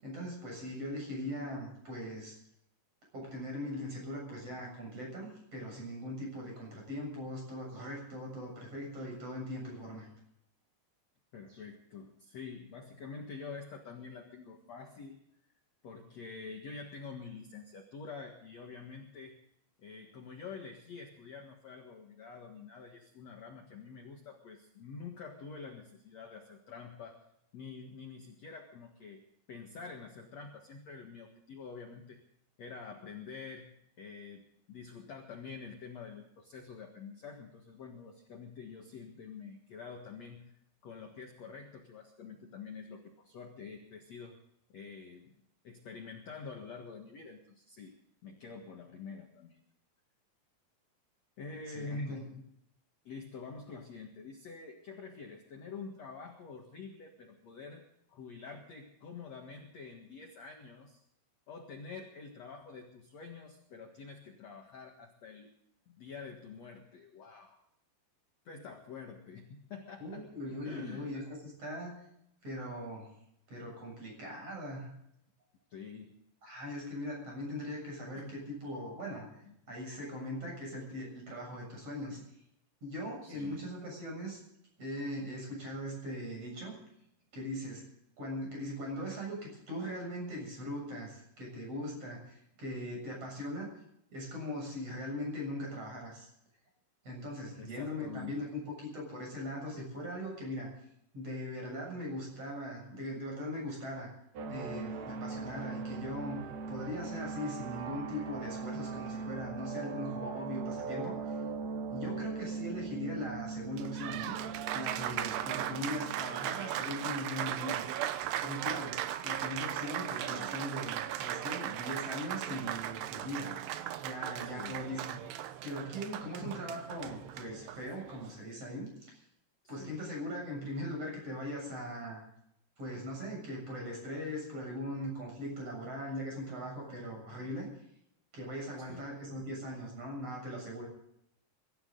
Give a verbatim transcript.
Entonces, pues sí, yo elegiría pues obtener mi licenciatura pues ya completa, pero sin ningún tipo de contratiempos, todo correcto, todo perfecto y todo en tiempo y forma. Perfecto. Sí, básicamente yo esta también la tengo fácil porque yo ya tengo mi licenciatura y obviamente eh, como yo elegí estudiar, no fue algo obligado ni nada y es una rama que a mí me gusta, pues nunca tuve la necesidad de hacer trampa ni, ni ni siquiera como que pensar en hacer trampa. Siempre mi objetivo obviamente era aprender, eh, disfrutar también el tema del proceso de aprendizaje. Entonces, bueno, básicamente yo siempre me he quedado también con lo que es correcto, que básicamente también es lo que por suerte he crecido eh, experimentando a lo largo de mi vida. Entonces sí, me quedo por la primera también. Eh, Excelente. Listo, vamos con la siguiente. Dice, ¿qué prefieres? ¿Tener un trabajo horrible pero poder jubilarte cómodamente en diez años? ¿O tener el trabajo de tus sueños pero tienes que trabajar hasta el día de tu muerte? ¡Wow! Está fuerte. Uy, uy, uy, uy, esta sí está, pero, pero complicada. Sí. Ah, es que mira, también tendría que saber qué tipo, bueno, ahí se comenta que es el, ti- el trabajo de tus sueños. Yo en muchas Sí. ocasiones he, he escuchado este dicho que dices, cuando, que dice, cuando es algo que tú realmente disfrutas, que te gusta, que te apasiona, es como si realmente nunca trabajaras. Entonces, yéndome también Exactamente. un poquito por ese lado, si fuera algo que, mira, de verdad me gustaba, de, de verdad me gustara, eh, me apasionara y que yo podría hacer así sin ningún tipo de esfuerzos, como si fuera, no sé, algún hobby o pasatiempo, yo creo que sí elegiría la segunda opción, ¿eh? La de, entre comillas, trabajar hasta el último día de mi vida. Porque claro, la primera opción, pues la opción de, ¿sabes qué? diez años y seguida, ya, ya todo listo. Pero aquí, como es un trabajo, pues feo, como se dice ahí, pues quién te Sí. asegura en primer lugar que te vayas a, pues no sé, que por el estrés, por algún conflicto laboral, ya que es un trabajo pero horrible, que vayas a aguantar Sí. esos diez años, ¿no? Nada te lo aseguro.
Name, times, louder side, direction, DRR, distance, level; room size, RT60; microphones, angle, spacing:
voice 1, 0.0-2.4 3.1-10.1 51.7-52.2 70.0-72.0 72.4-73.1 73.5-74.9 76.4-79.3 79.7-82.2 82.8-84.4 84.8-86.8 87.3-87.8 88.2-93.7 94.1-96.3 97.0-100.7 101.1-104.1 104.5-106.4 106.7-111.4 111.9-114.3 114.7-117.8 118.4-123.5 124.0-125.2 125.6-129.1 129.7-132.2 132.8-137.7 138.3-140.9, equal, 35° right, 0 dB, 8.3 m, -40 dB
voice 2, 11.3-15.2 15.8-19.3 19.8-27.2 27.5-29.2 29.5-32.2 32.6-33.7 34.0-44.4 44.7-45.3 45.6-48.0 48.2-49.6 51.4-52.4 53.1-61.0 61.5-65.6 65.9-67.6 68.5-70.3 70.6-71.1 75.7-76.1 78.2-78.4 79.5-79.6 82.1-82.2 83.2-83.6 97.6-98.3 112.1-112.2 120.3-120.5 124.5-124.8 126.4-126.6 129.6-130.0 138.8-139.1, left 4 dB, 50° left, 2 dB, 2.3 m, -47 dB
sound 1, 104.3-117.4, right 4 dB, 55° right, 2.1 m, -40 dB
Applause, 113.6-128.3, right 12 dB, 80° right, 2.9 m, -37 dB
24.0 x 13.5 x 4.0 m, 0.75 s
omnidirectional pair, 4.9 m